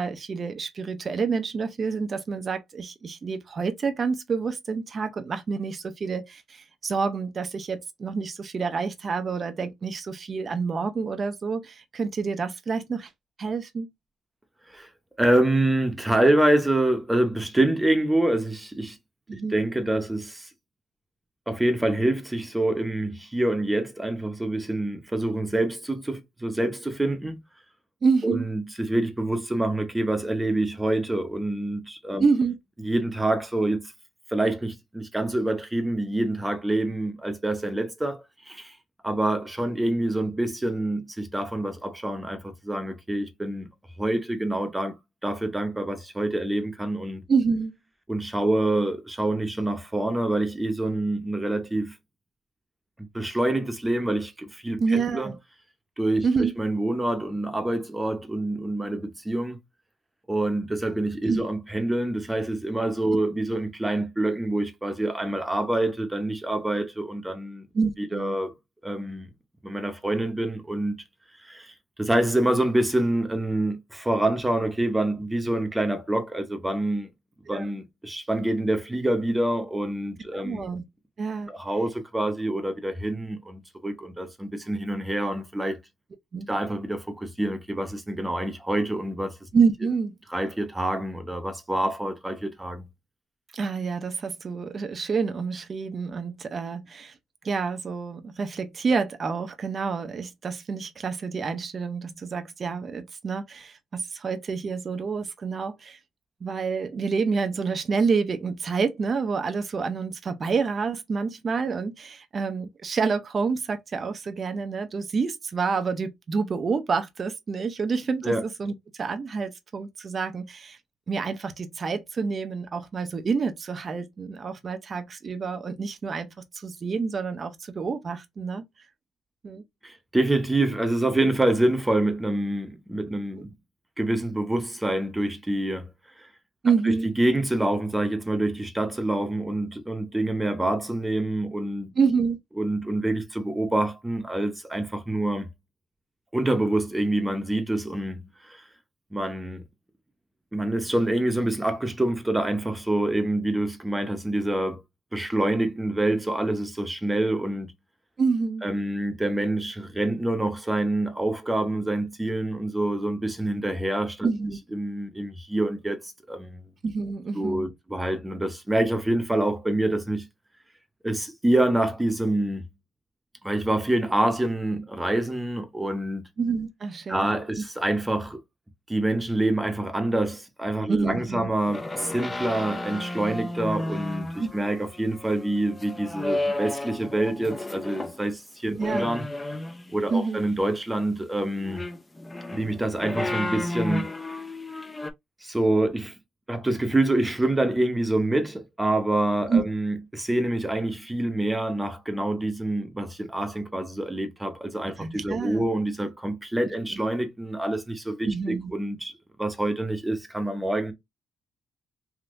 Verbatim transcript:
äh, viele spirituelle Menschen dafür sind, dass man sagt: „Ich ich lebe heute ganz bewusst den Tag und mache mir nicht so viele Sorgen, dass ich jetzt noch nicht so viel erreicht habe oder denke nicht so viel an morgen oder so.“ Könnte dir das vielleicht noch helfen? Ähm, teilweise also, bestimmt irgendwo. Also, ich ich ich Mhm. denke, dass es auf jeden Fall hilft, sich so im Hier und Jetzt einfach so 'n bisschen versuchen, selbst zu zu so selbst zu finden Mhm. und sich wirklich bewusst zu machen: „Okay, was erlebe ich heute?“ Und, ähm, Mhm. jeden Tag so jetzt vielleicht nicht nicht ganz so übertrieben wie jeden Tag leben, als wäre es dein letzter, aber schon irgendwie so 'n bisschen sich davon was abschauen, einfach zu sagen: „Okay, ich bin heute genau dank dafür dankbar, was ich heute erleben kann und Mhm. und schaue schaue nicht schon nach vorne“, weil ich eh so 'n 'n relativ beschleunigtes Leben, weil ich g viel Ja. pendle durch durch Mhm. meinen Wohnort und Arbeitsort und und meine Beziehung. Und deshalb bin ich eh so Mhm. am Pendeln. Das heißt, es ist immer so wie so in kleinen Blöcken, wo ich quasi einmal arbeite, dann nicht arbeite und dann Mhm. wieder, ähm, bei meiner Freundin bin. Und das heißt, es ist immer so 'n bisschen 'n Voranschauen, okay, wann wie so 'n kleiner Block, also wann Ja. wann sch wann geht denn der Flieger wieder und, ähm, Genau, ja. nach Hause quasi oder wieder hin und zurück und das so 'n bisschen hin und her und vielleicht sich Mhm. da einfach wieder fokussieren: „Okay, was ist denn genau eigentlich heute und was ist nicht in Mhm. drei, vier Tagen oder was war vor drei, vier Tagen?“ Ah ja, das hast du, äh, schön umschrieben und, äh, ja, so reflektiert auch, genau. Ich das finde ich klasse, die Einstellung, dass du sagst: „Ja, jetzt, ne, was ist heute hier so los?“ Genau, weil wir leben ja in so 'ner schnelllebigen Zeit, ne, wo alles so an uns vorbeirast manchmal und, ähm, Sherlock Holmes sagt ja auch so gerne, ne: „Du siehst zwar, aber du du beobachtest nicht.“ Und ich finde, das Ja. ist so 'n guter Anhaltspunkt zu sagen, mir einfach die Zeit zu nehmen, auch mal so innezuhalten, auch mal tagsüber und nicht nur einfach zu sehen, sondern auch zu beobachten, ne? Mhm. Definitiv. Also, es ist auf jeden Fall sinnvoll mit 'nem mit 'nem gewissen Bewusstsein durch die ja, durch die Mhm. Gegend zu laufen, sage ich jetzt mal, durch die Stadt zu laufen und und Dinge mehr wahrzunehmen und Mhm. und und wirklich zu beobachten, als einfach nur unterbewusst irgendwie man sieht es und man man ist schon irgendwie so 'n bisschen abgestumpft oder einfach so eben, wie du es gemeint hast, in dieser beschleunigten Welt, so alles ist so schnell und, Mhm. ähm, der Mensch rennt nur noch seinen Aufgaben, seinen Zielen und so so 'n bisschen hinterher, statt Mhm. sich im im Hier und Jetzt, ähm, Mhm, zu mhm. zu behalten. Und das merke ich auf jeden Fall auch bei mir, dass mich es eher nach diesem weil ich war viel in Asien reisen und Mhm. Ach da schön. ist einfach die Menschen leben einfach anders, einfach Mhm. langsamer, simpler, entschleunigter und ich Mhm. merke auf jeden Fall, wie wie diese westliche Welt jetzt, also sei es hier in Ja. Ungarn oder auch dann Mhm. in Deutschland, ähm, wie mich das einfach so 'n bisschen so ich habe das Gefühl so, ich schwimme dann irgendwie so mit, aber, Mhm. ähm, sehne mich eigentlich viel mehr nach genau diesem, was ich in Asien quasi so erlebt habe. Also, einfach Ja diese klar. Ruhe und dieser komplett Mhm. entschleunigten alles nicht so wichtig Mhm. und was heute nicht ist, kann man morgen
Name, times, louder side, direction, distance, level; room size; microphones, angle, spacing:
voice 1, 0.0-13.1 13.4-13.9 19.3-19.6 28.0-28.5 32.2-32.6 47.3-47.8 54.8-55.4 56.2-56.5 61.3-61.4 67.7-68.4 77.5-77.6 80.3-80.8 81.2-81.5 86.3-86.5 89.5-90.1 93.5-97.1 97.4-106.0 106.4-120.8 121.1-128.6 129.4-129.6 136.6-137.1 142.0-142.4 158.2-158.7 164.2-164.6 166.8-167.7 176.4-177.3 180.9-181.5 184.4-184.5 188.8-189.1 190.1-190.4 199.5-199.6 205.0-205.7 208.3-208.7, right 5 dB, 45° right, 0.6 m, -28 dB
voice 2, 15.2-19.0 19.3-20.5 21.5-27.4 28.2-32.2 32.8-33.9 34.3-38.8 39.0-43.7 44.0-47.2 48.1-52.0 53.0-55.3 56.0-59.6 60.3-67.7 68.1-68.5 68.8-69.3 69.6-71.0 71.4-77.1 77.5-80.7 81.5-85.8 86.5-89.4 90.3-92.9 118.2-118.4 129.8-133.5 134.0-135.9 136.2-136.3 136.8-141.9 142.6-145.5 146.3-148.6 149.1-149.6 150.5-154.8 155.1-157.7 158.6-164.3 164.7-166.7 167.3-170.3 171.0-172.7 173.4-176.3 177.1-178.4 178.9-189.3 189.9-191.8 192.5-194.1 195.4-196.1 196.5-209.1 209.4-210.9, right 1 dB, 10° right, 0.8 m, -26 dB
sound 1, 181.7-188.2 188.8-190.0 191.5-195.1, left 1 dB, 20° left, 0.5 m, -32 dB
3.5 x 2.7 x 2.5 m
cardioid pair, 90°, 0 cm